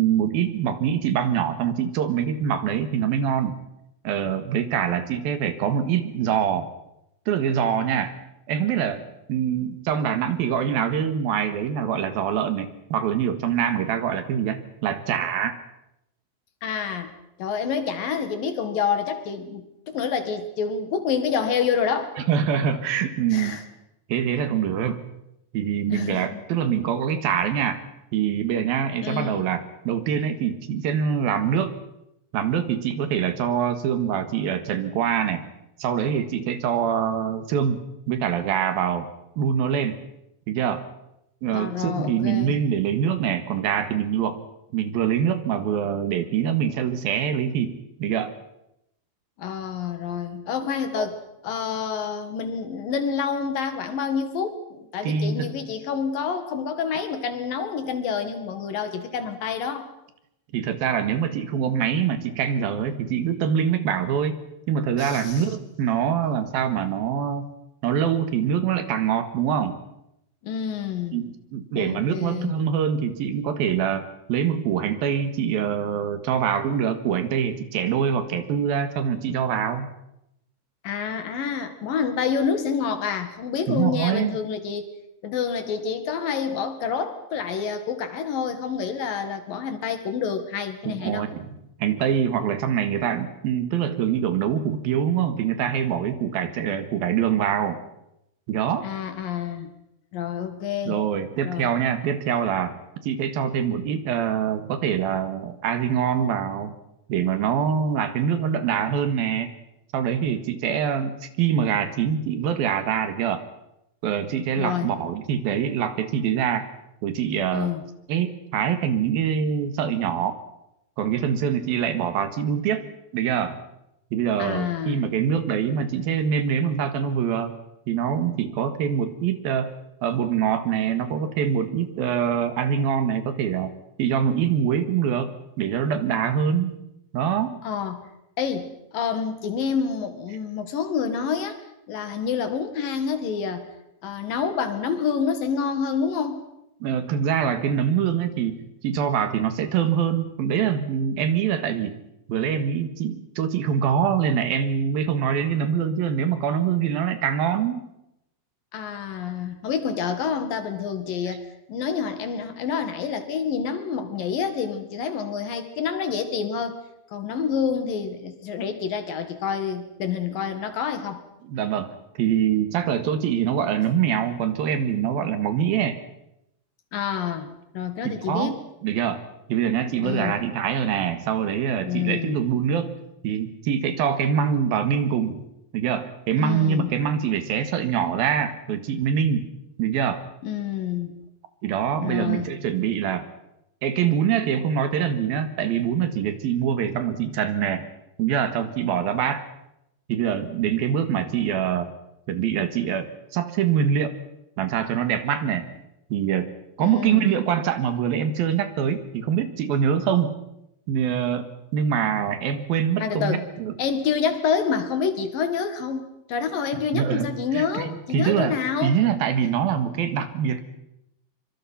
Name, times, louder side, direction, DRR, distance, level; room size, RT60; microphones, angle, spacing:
voice 1, 0.0-3.6 4.1-6.7 7.3-8.1 8.5-9.0 9.3-15.6 22.3-23.6 24.1-25.1 25.5-27.8 28.1-31.8 32.3-35.4 35.8-39.1 39.4-40.0 40.5-40.9 41.4-44.4 44.7-48.3 50.9-51.1 55.0-55.6 60.5-64.4 64.7-67.5 67.8-69.8 71.1-79.9 83.7-84.4 90.9-91.5 91.8-97.8 98.5-98.9 100.9-102.8 103.0-106.8 107.1-109.5 109.9-113.4 114.0-116.7 117.0-117.7 118.1-120.4 121.0-122.9 123.1-123.6 124.1-127.6 127.9-129.7 130.0-133.7 134.0-135.3 135.6-136.8 137.1-137.6 146.8-151.9 152.3-157.9 171.4-171.9 172.2-176.0 178.1-178.5 178.8-179.2 179.5-183.0 183.2-185.4 185.7-189.5 189.8-190.2 191.6-193.3 193.8-197.9 198.2-199.4 200.1-201.9 202.3-203.1 203.3-204.2 204.6-205.7 206.1-206.5 206.8-210.4 210.9-213.8 216.9-220.6, right 8 dB, 80° right, 10 dB, 3.4 m, -24 dB
voice 2, 16.6-17.1 17.4-22.2 23.3-23.6 25.9-26.4 29.0-29.4 41.5-42.6 49.4-51.2 51.4-59.9 65.0-65.5 70.4-71.2 71.8-72.6 80.8-84.9 85.2-91.3 98.8-99.7 100.1-101.0 101.4-101.7 114.6-114.9 117.5-117.8 124.4-125.1 137.6-138.1 138.4-141.6 141.9-143.7 144.0-146.4 158.7-166.8 167.1-171.2 176.9-178.6 180.0-180.4 181.8-182.4 186.4-186.9 190.4-191.2 192.0-192.5 206.8-207.3 213.0-213.5 213.8-219.0, left 7 dB, 70° left, 9 dB, 3.6 m, -28 dB
25.0 x 24.5 x 5.8 m, 0.84 s
omnidirectional pair, 4.2 m